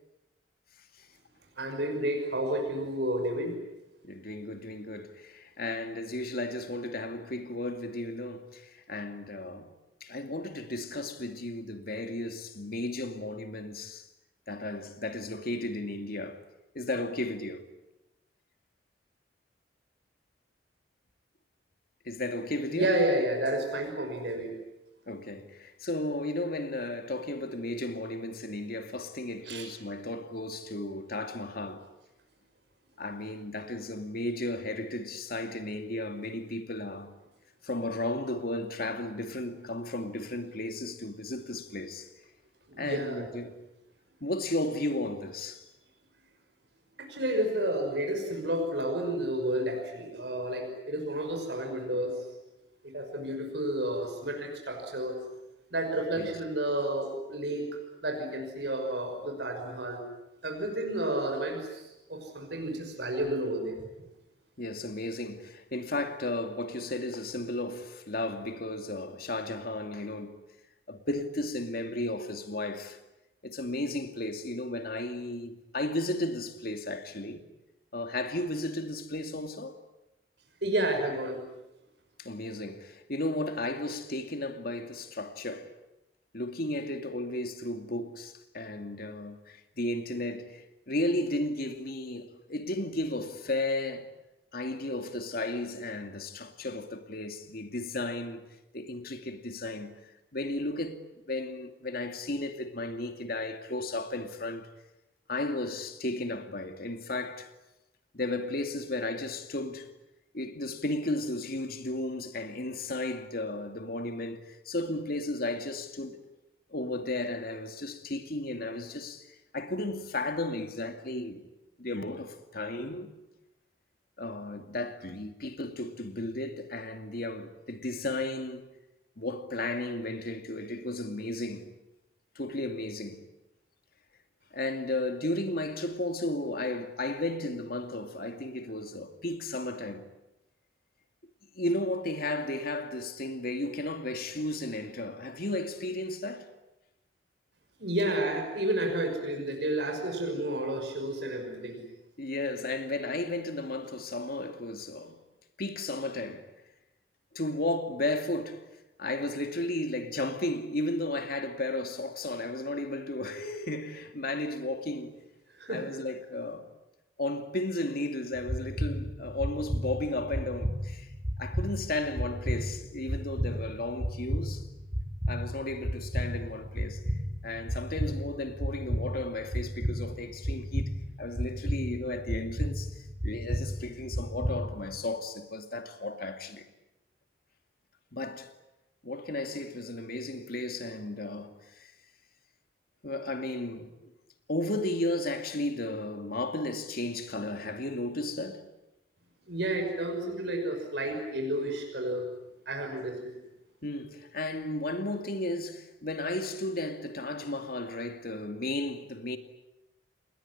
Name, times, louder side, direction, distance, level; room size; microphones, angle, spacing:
voice 1, 1.6-3.5 22.7-24.5 29.5-29.7 42.7-43.3 47.0-52.1 52.8-55.2 55.7-60.0 60.4-63.8 80.6-81.4 147.8-151.8 165.6-165.8 199.5-202.3 202.7-203.2, right 1 dB, 75° right, 6.1 m, -31 dB
voice 2, 4.0-9.7 10.0-14.1 14.5-16.4 16.7-17.7 22.0-22.9 25.1-31.9 33.0-37.1 37.6-42.1 42.8-43.5 44.2-45.6 56.2-56.3 64.6-70.4 70.9-73.0 73.4-77.5 77.9-79.8 82.2-85.7 86.3-94.1 94.5-98.4 98.7-99.9 100.3-104.7 105.3-107.5 108.1-109.9 110.3-116.2 116.7-119.3 119.5-121.5 121.8-123.1 124.2-128.7 129.2-131.7 132.4-133.2 134.5-140.0 141.5-146.5 152.2-155.2 155.6-156.5 157.3-158.6 159.0-165.1 165.7-166.6 167.2-171.1 171.4-174.7 175.3-177.0 177.4-180.9 181.2-186.7 188.1-188.5 189.0-191.9 193.0-193.9 194.5-198.6 203.8-209.4, left 2 dB, 60° left, 2.5 m, -34 dB
sound 1, 168.3-185.0, equal, 30° right, 5.7 m, -33 dB
28.5 x 21.0 x 9.9 m
head